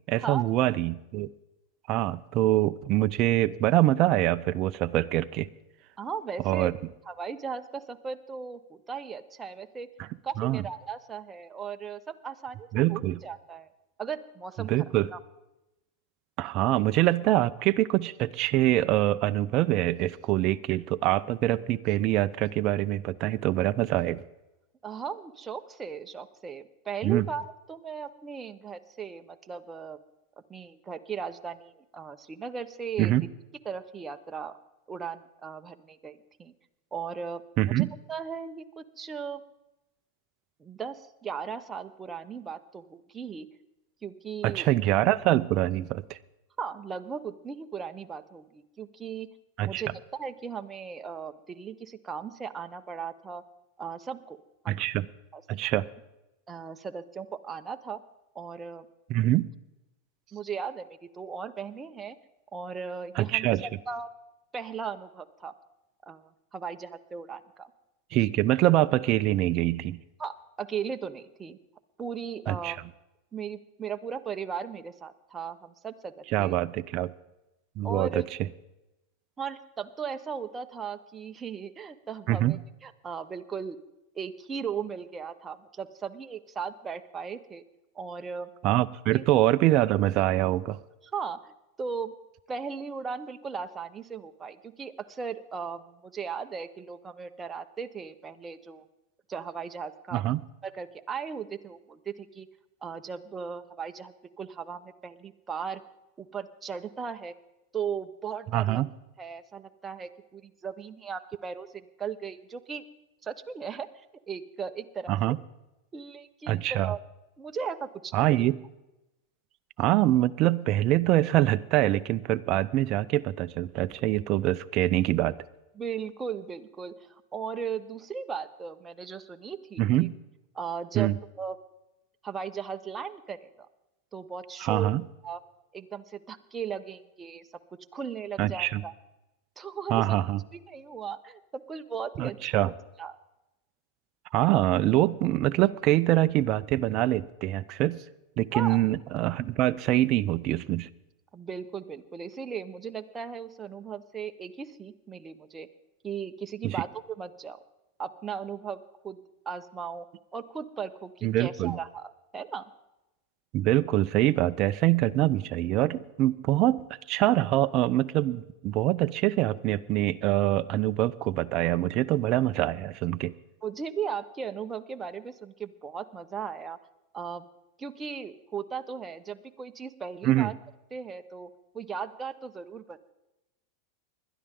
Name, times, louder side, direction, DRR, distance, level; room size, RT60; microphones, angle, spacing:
voice 1, 0.1-1.3 1.9-5.5 6.4-6.7 10.4-10.6 12.7-13.2 14.6-15.1 16.4-24.2 27.0-27.3 33.0-33.3 37.6-37.9 44.4-46.2 49.6-49.8 54.7-55.1 55.5-55.9 59.1-59.5 63.1-63.7 68.1-70.0 72.5-72.8 76.3-77.1 77.8-78.2 82.3-82.6 88.6-90.8 100.1-100.4 108.5-108.9 115.1-115.4 116.5-116.9 118.1-118.6 119.8-125.4 129.8-130.1 131.0-131.2 134.6-135.0 138.4-138.8 139.9-140.4 142.2-142.7 144.3-148.0 148.4-150.9 156.6-156.8 161.2-161.8 163.5-166.8 167.1-173.3 180.2-180.5, right 15 dB, 45° right, 11 dB, 0.5 m, -24 dB
voice 2, 6.0-6.7 7.1-9.9 10.2-13.7 14.0-14.7 15.1-15.2 24.8-30.0 30.5-33.1 33.6-34.5 34.9-36.5 36.9-39.4 40.6-43.5 44.0-44.6 46.6-49.3 49.6-53.4 53.8-54.4 54.6-54.8 55.3-55.4 56.5-58.0 58.3-58.9 60.3-62.2 62.5-63.5 63.9-64.1 64.5-65.5 66.1-67.7 70.2-71.6 72.0-72.8 73.3-76.5 77.8-78.2 79.4-83.8 84.1-87.6 87.9-88.5 89.1-89.3 91.1-91.4 91.8-92.1 92.5-98.9 99.3-100.2 100.6-102.5 102.8-105.8 106.2-107.3 107.7-108.8 109.2-111.7 112.0-112.8 113.2-113.9 114.3-115.4 115.9-117.0 117.4-118.3 125.8-126.9 127.3-130.1 130.5-131.6 132.2-133.7 134.1-134.9 135.2-135.4 135.7-137.4 137.9-138.9 139.6-140.2 140.7-141.4 141.7-142.4 142.7-143.1 148.5-148.8 151.3-155.7 156.0-157.6 158.0-159.2 159.5-160.0 160.3-162.6 173.6-176.8 177.1-177.4 177.8-180.5 180.9-181.5 181.7-183.1, right 6 dB, 20° right, 7 dB, 1.0 m, -37 dB
20.5 x 12.0 x 3.8 m, 0.94 s
hypercardioid pair, 120°, 0 cm